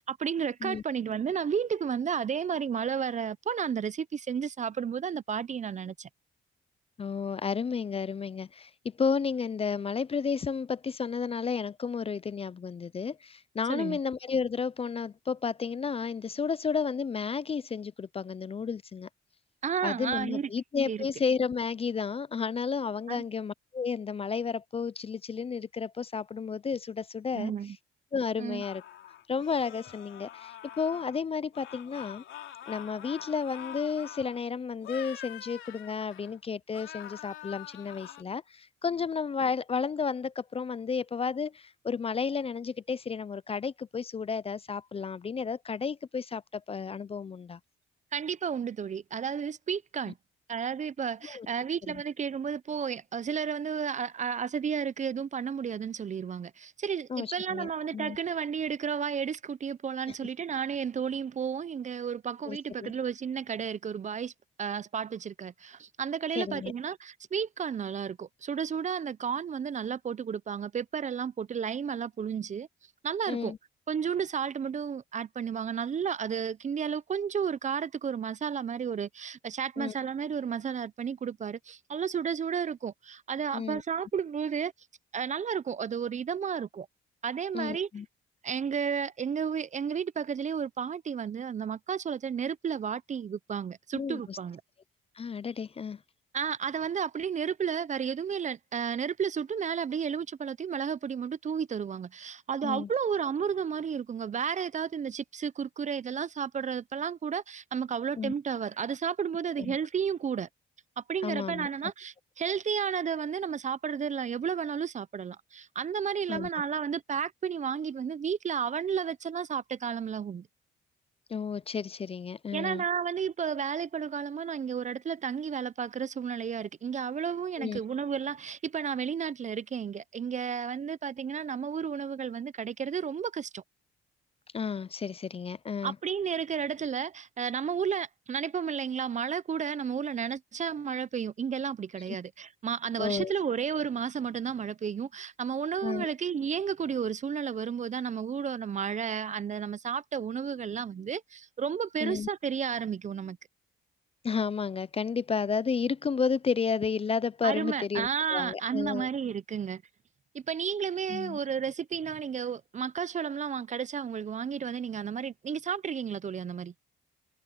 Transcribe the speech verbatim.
அப்படின்னு ரெக்கார்ட் ம். பண்ணிட்டு வந்து, நான் வீட்டுக்கு வந்து அதே மாரி மழை வரப்போ, நான் அந்த ரெசிபி செஞ்சு சாப்பிடும்போது, அந்த பாட்டிய நான் நெனச்சேன். ஓ! அருமைங்க, அருமைங்க. இப்போ நீங்க இந்த மலை பிரதேசம் பத்தி சொன்னதுனால எனக்கும் ஒரு இது ஞாபகம் வந்தது. நானும் சொல்லுங்க. இந்த மாரி ஒரு தடவ போனப்போ பார்த்தீங்கன்னா, இந்த சுட சுட வந்து மேகி செஞ்சு குடுப்பாங்க, இந்த நூடுல்ஸுங்க. ஆ, அது ஆ. நம்ம இருக்கு, வீட்ல இங்க எப்பயும் இருக்கு. செய்ற மேகி தான். ஆனாலும் அவங்க ஆ. அங்க மழை அந்த மழை வரப்போ சில்லு சில்லுன்னு இருக்கிறப்போ சாப்பிடும்போது சுட சுட ம். இன்னும் ம். அருமையா இருக்கும். ரொம்ப அழகா சொன்னீங்க. இப்போ அதே மாரி பார்த்தீங்கன்னா, நம்ம வீட்ல வந்து சில நேரம் வந்து செஞ்சு குடுங்க அப்படின்னு கேட்டு செஞ்சு சாப்பிடலாம் சின்ன வயசுல. கொஞ்சம் நம்ம வள வளர்ந்து வந்தக்கப்புறம் வந்து எப்பவாவது ஒரு மழையில நனைஞ்சுக்கிட்டே சரி நம்ம ஒரு கடைக்கு போய் சூடா ஏதாவது சாப்பிடலாம் அப்படின்னு ஏதாவது கடைக்கு போய் சாப்பிட்ட ப அனுபவம் உண்டா? கண்டிப்பா உண்டு தோழி. அதாவது ஸ்வீட் ம். கார்ன். அதாவது இப்ப ம். அ வீட்ல சரிங்க. வந்து கேட்கும்போது, போ சிலர் வந்து அ அ அசதியா இருக்கு, எதுவும் பண்ண முடியாதுன்னு சொல்லிருவாங்க. சரி ஓ! இப்பல்லாம் சரிங்க. நம்ம வந்து ம். டக்குன்னு வண்டி எடுக்கிறோம், வா எடு ஸ்கூட்டியே போலான்னு சொல்லிட்டு, நானும் என் தோழியும் போவோம். எங்க ஒரு பக்கம் சரி, வீட்டு சரி. பக்கத்துல ஒரு சின்ன கடை இருக்கு. ஒரு பாய்ஸ் அ ஸ்பாட் வச்சிருக்காரு. அந்த கடையில சரிங்க. பார்த்தீங்கன்னா, ஸ்வீட் கார்ன் நல்லாருக்கும். சுட சுட அந்த கார்ன் வந்து நல்லா போட்டு குடுப்பாங்க. பெப்பர் எல்லாம் போட்டு லைம் எல்லாம் புழிஞ்சு நல்லாருக்கும். ம். கொஞ்சூண்டு சால்ட் மட்டும் ஆட் பண்ணுவாங்க. நல்லா அது கிண்டிய அளவு கொஞ்சம் ஒரு காரத்துக்கு ஒரு மசாலா மாரி ஒரு சாட் ம். மசாலா மாரி ஒரு மசாலா ஆட் பண்ணி குடுப்பாரு. நல்லா சுட சுட இருக்கும். அது அப்ப ம். சாப்பிடும்போது அ நல்லாருக்கும். அது ஒரு இதமா இருக்கும். அதே ம். மாரி ம். எங்க எங்க வீ எங்க வீட்டு பக்கத்திலேயே ஒரு பாட்டி வந்து அந்த மக்காச்சோளத்த நெருப்புல வாட்டி விப்பாங்க. ஓ! சுட்டு சரி, விப்பாங்க. சரி. ஆ அடடே! ஆ. ஆ அத வந்து அப்படியே நெருப்புல வேற எதுவுமே இல்ல. அ நெருப்புல சுட்டு மேல அப்படியே எலுமிச்ச பழத்தையும், மிளகா பொடி மட்டும் தூவி தருவாங்க. அது ம். அவ்வளோ ஒரு அமிர்தம் மாரி இருக்குங்க. வேற ஏதாவது இந்த சிப்ஸு, குர்குரே இதெல்லாம் சாப்பிடுறப்பலாம் கூட நமக்கு அவ்வளோ ம். டெம்ப்ட் ஆகாது. அது சாப்பிடும்போது அது சரி. ஹெல்த்தியும் கூட. ஆமா, அப்படிங்கிறப்ப ஆமா. நான் என்னன்னா, கண்டிப்பா. ஹெல்த்தியானத வந்து நம்ம சாப்பிடுறது இல்ல. எவ்வளோ வேணாலும் சாப்பிடலாம். அந்த மாரி இல்லாம ஆமா. நான்லாம் வந்து பேக் பண்ணி வாங்கிட்டு வந்து வீட்ல அவன்ல வச்செல்லாம் சாப்பிட்ட காலம்லாம் உண்டு. ஓ! சரி, சரிங்க. அ. ஏன்னா, நான் வந்து இப்ப வேலைப்பளு காலமா நான் இங்க ஒரு இடத்துல தங்கி வேலை பார்க்குற சூழ்நிலையா இருக்கு. இங்க அவ்வளவும் எனக்கு ம். உணவு எல்லாம் இப்ப நான் வெளிநாட்ல இருக்கேன் இங்க. இங்க வந்து பார்த்தீங்கன்னா, நம்ம ஊர் உணவுகள் வந்து கிடைக்கிறது ரொம்ப கஷ்டம். ஆ சரி, சரிங்க. அ. அப்படின்னு இருக்கிற இடத்துல, அ நம்ம ஊர்ல நினைப்போம் இல்லைங்களா? மழை கூட நம்ம ஊர்ல நெனச்சா மழை பெய்யும். இங்கெல்லாம் அப்படி கிடையாது. ம அந்த ஓ! வருஷத்துல ஒரே ஒரு மாசம் மட்டும் தான் மழை பெய்யும். நம்ம ம். உணவுகளுக்கு இயங்கக்கூடிய ஒரு சூழ்நிலை வரும்போது தான் நம்ம ஊரோட மழை, அந்த நம்ம சாப்பிட்ட உணவுகள்லாம் வந்து ரொம்ப ம். பெருசா தெரிய ஆரம்பிக்கும் நமக்கு. ஆமாங்க. கண்டிப்பா. அதாவது இருக்கும்போது தெரியாது, இல்லாதப்ப அரும அரும. ஆ தெரியும்னு சொல்லுவாங்க. அந்த ம். மாரி இருக்குங்க. இப்ப நீங்களுமே ம். ஒரு ரெசிபினா நீங்க மக்காச்சோளம்லாம் வா கிடைச்சா உங்களுக்கு வாங்கிட்டு வந்து நீங்க அந்த மாரி நீங்க சாப்ட்டுருக்கீங்களா தோழி அந்த மாரி?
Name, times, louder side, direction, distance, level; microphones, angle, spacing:
voice 1, 0.0-6.1 13.7-14.0 19.6-20.5 20.9-21.1 23.1-23.2 27.4-27.8 28.4-28.6 48.1-50.1 50.5-64.3 64.6-72.7 73.0-73.5 73.9-84.7 85.1-86.9 87.2-87.9 88.4-94.6 96.3-110.5 111.0-120.5 122.5-133.6 135.8-153.4 157.4-159.8 160.3-166.7, right 7 dB, 35° right, 0.6 m, -32 dB
voice 2, 7.0-19.1 19.8-27.5 28.1-28.8 29.3-32.2 32.7-47.6 50.1-50.2 51.2-51.5 51.9-52.0 57.1-58.2 60.1-60.2 62.5-62.9 66.3-66.7 73.3-73.6 79.8-79.9 83.5-83.8 87.5-88.1 93.9-94.4 95.2-96.0 102.6-102.9 108.2-108.3 109.6-109.8 111.2-111.7 116.3-116.5 121.3-122.8 127.6-127.8 134.5-136.0 142.1-142.2 143.0-143.3 145.8-146.1 152.0-152.3 154.2-159.1 161.1-161.4, left 5 dB, 30° left, 0.5 m, -32 dB
sound 1, 28.6-31.2 31.5-34.4 34.8-36.4 36.7-38.2, left 12 dB, 75° left, 3.5 m, -45 dB
cardioid pair, 90°, 20 cm